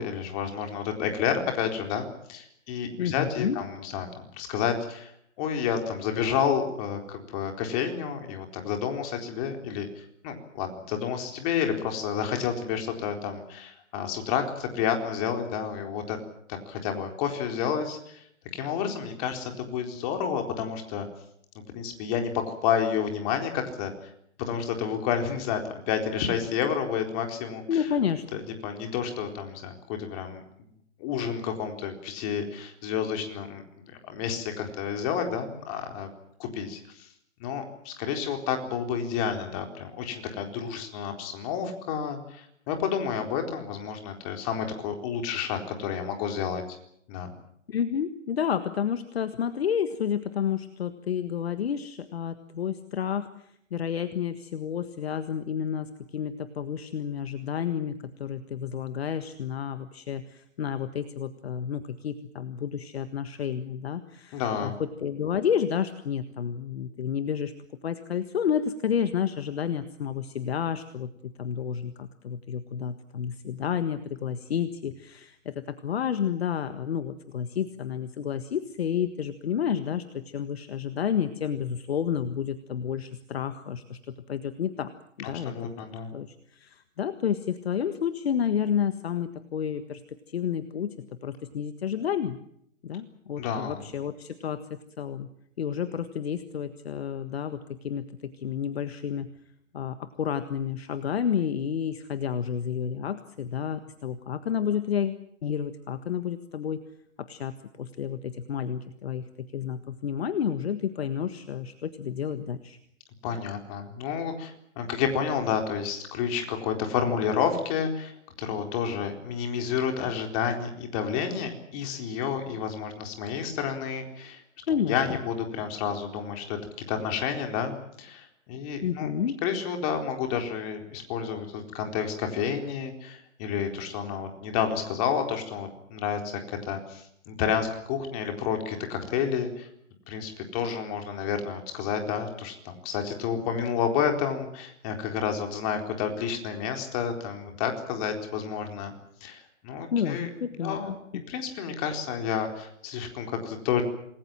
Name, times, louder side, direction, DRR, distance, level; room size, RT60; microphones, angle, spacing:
voice 1, 0.0-5.1 5.4-16.2 16.5-18.2 18.5-21.1 21.7-23.9 24.4-25.6 25.9-27.6 28.3-30.4 31.0-33.6 34.0-36.1 36.4-37.1 37.4-46.6 47.1-47.3 64.3-64.8 85.2-86.1 93.4-93.7 113.2-118.1 118.4-124.4 124.9-126.6 126.9-129.1 129.4-139.7 140.1-148.9 149.2-150.3 150.5-150.9 151.3-153.8, left 7 dB, 30° left, 4 dB, 4.2 m, -30 dB
voice 2, 3.0-3.6 27.7-28.3 47.7-67.5 67.8-84.0 84.3-84.9 85.2-85.5 86.1-90.0 90.3-90.9 91.2-92.4 92.8-95.3 95.6-99.3 99.7-106.8 107.2-112.8 124.7-125.2 128.8-129.3 149.9-151.2, left 8 dB, 50° left, 11 dB, 1.6 m, -30 dB
27.5 x 20.5 x 7.5 m, 0.72 s
figure-of-eight pair, 140°, 39 cm